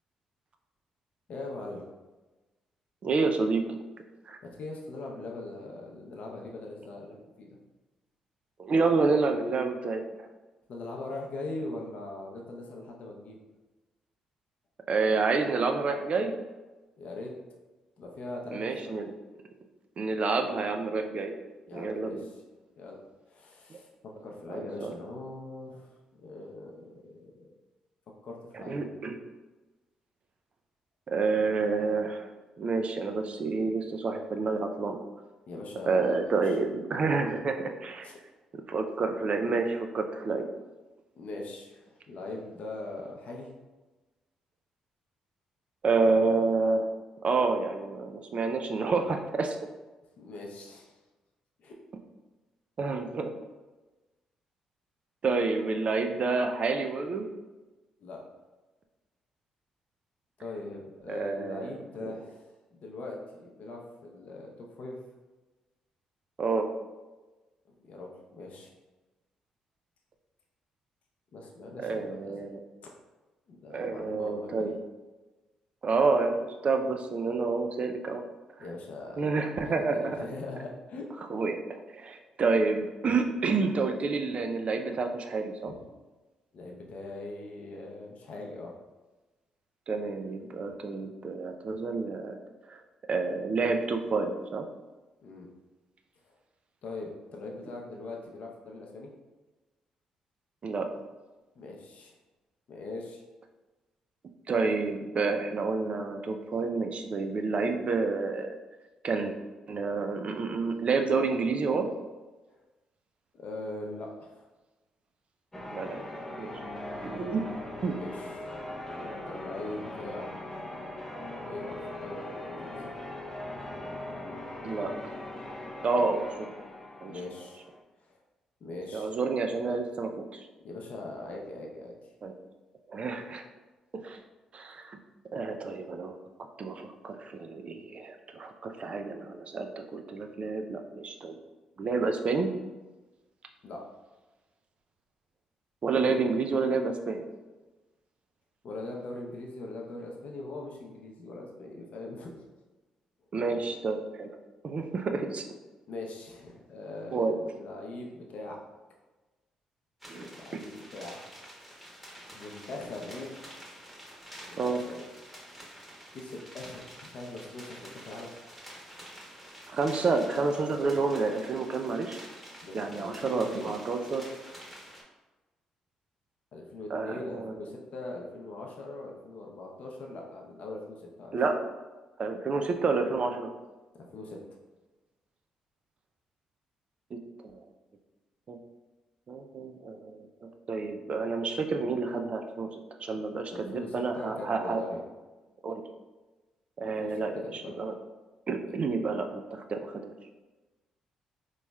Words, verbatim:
ايه يا معلم؟ ايه يا صديقي. ما تيجي يا اسطى نلعب اللعبة اللي بنلعبها دي بدل الزهق اللي احنا فيه ده؟ يلا نلعب اللعبة بتاعتنا. احنا نلعبها رايح جاي ولا نفضل نسأل لحد ما نجيب؟ آه، عايز نلعبها رايح جاي. يا ريت. تبقى فيها تلات ماشي أسئلة. نل- نلعبها يا عم رايح جاي. يا عم يلا بينا. ماشي يلا. فكر في لعيب يا باشا خلصان. اهو. آه، فكرت في لعيب. آه ماشي، انا بس ايه لسه صاحي في دماغي عطلان. يا باشا آه طيب. خش. فكر في لعيب، ماشي فكرت في لعيب. ماشي. اللعيب ده حالي. اه آه، يعني ما ما سمعناش ان هو اعتزل. ماشي. طيب اللعيب ده حالي برضه. لا. طيب آه، آه اللعيب ده دلوقتي بيلعب في التوب فايف. آه. يا راجل ماشي. ما سمعناش انه اعتزل. آه، ده معلومة آه، مهمة طيب. دي. اه عشان تعرف بس ان انا اهو سالك اهو. يا باشا. اخويا. طيب. انت قلت لي ال- ان اللعيب بتاعك مش حالي صح؟ اللعيب بتاعي آه، مش حالي اه. تمام، يبقى طيب اعتزل. آه لاعب توب فايف صح؟ مم. طيب انت اللعيب بتاعك دلوقتي بيلعب في الدوري الاسباني. لا. ماشي. ماشي. طيب احنا قلنا توب فايف، ماشي. طيب اللعيب آه، كان آه، م- م- لاعب دوري انجليزي هو؟ أه لا. لا لا. ماشي. ماشي. انت اللعيب بتاعك بيلعب في الدوري الانجليزي. لا. اه سوري. معلش ماشي. معلش. بس ماشي. اعذرني عشان انا لسه ما فوتش. يا باشا عادي عادي عادي. آه طيب انا كنت بفكر في ايه، كنت بفكر في حاجه. انا انا سالتك قلت لك لاعب، لا مش طيب. لاعب اسباني؟ لا. ولا لاعب انجليزي ولا لاعب اسباني؟ ولا لاعب دوري انجليزي ولا لاعب دوري اسباني وهو مش انجليزي ولا اسباني فاهم. ماشي طيب حلو. ماشي. آه ودي. اللعيب بتاعك. اللعيب بتاعك منتخبه اه آه كسب آخر خمس نسخ من كأس العالم. خمسة، الخمس نسخ ده اللي هو من ألفين وكام معلش؟ من يعني عشرة سبعتاشر. ألفين واتنين ألفين واتنين آه ألفين وستة ألفين وعشرة ألفين وأربعتاشر لا من أول ألفين وستة على فكرة. لا، ألفين وستة ولا ألفين وعشرة؟ ألفين وستة. ستة. طيب انا مش فاكر مين اللي خدها ألفين وستة عشان ما بقاش كداب، فانا ألفين وستة ه... كانت ه... ه... بريطانيا. قول. آه لا يا ألفين وستة كانت باشا، إيطاليا. يبقى يبقى لا، ما تاخد ما خدهاش.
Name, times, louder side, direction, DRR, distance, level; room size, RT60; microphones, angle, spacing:
voice 1, 1.3-1.8 4.4-7.6 10.7-13.4 16.9-17.3 18.0-19.0 21.7-22.4 22.8-23.0 23.3-25.9 26.2-27.5 28.2-28.8 35.5-36.2 36.4-36.6 38.0-38.2 41.1-43.5 50.2-50.9 51.6-51.7 58.0-58.2 60.4-62.4 62.7-65.0 67.7-68.7 71.3-72.5 73.5-74.7 78.6-79.3 79.7-81.1 85.6-85.7 86.5-88.7 95.2-95.5 96.2-96.3 96.8-99.1 101.6-102.1 102.7-103.2 113.3-114.4 117.9-118.7 119.0-120.6 121.4-122.9 126.0-126.1 127.0-127.6 128.0-128.2 128.6-129.1 130.6-132.0 143.6-143.8 146.0-146.2 148.6-152.3 155.9-158.6 160.1-161.2 161.7-161.8 162.3-163.4 164.5-165.1 166.1-168.3 172.6-173.8 176.5-181.4 183.9-184.4 193.5-195.0 196.8-197.1 197.4-197.8, left 2 dB, 60° left, 0 dB, 0.7 m, -41 dB
voice 2, 3.0-3.6 4.3-4.4 8.6-10.0 14.9-16.3 18.5-19.1 20.0-21.3 21.7-22.3 23.7-23.8 24.5-24.9 28.5-29.2 31.1-32.3 32.6-35.0 35.9-38.1 38.5-40.5 45.8-46.9 47.2-49.6 52.8-53.3 55.2-57.3 61.1-61.7 62.0-62.2 66.4-66.7 71.8-72.6 73.7-74.8 75.8-78.2 79.2-80.2 81.3-85.7 89.9-92.4 92.7-92.8 93.1-94.7 100.6-100.9 104.5-108.6 109.0-109.3 109.7-111.9 115.7-116.0 116.4-116.5 117.0-117.4 117.8-118.0 124.6-125.1 125.8-126.5 127.0-127.1 128.9-130.5 132.2-132.3 132.9-133.4 133.9-134.2 134.5-135.0 135.3-136.2 136.6-141.4 141.8-142.5 145.8-147.3 153.3-154.3 154.6-155.4 157.1-157.4 160.1-160.2 164.6-164.8 169.7-172.2 172.7-174.2 176.9-177.6 181.3-181.6 182.2-183.5 187.5-187.6 188.5-188.6 189.3-194.8 195.6-195.8 196.8-197.9 198.5-200.1, right 4 dB, 50° right, 5 dB, 0.4 m, -29 dB
Church bell, 115.5-127.8, left 1 dB, 15° left, 0.6 m, -40 dB
sound 1, 160.0-175.0, equal, 5° right, 1.2 m, -48 dB
4.0 x 3.1 x 2.3 m, 1.2 s
hypercardioid pair, 45°, 3 cm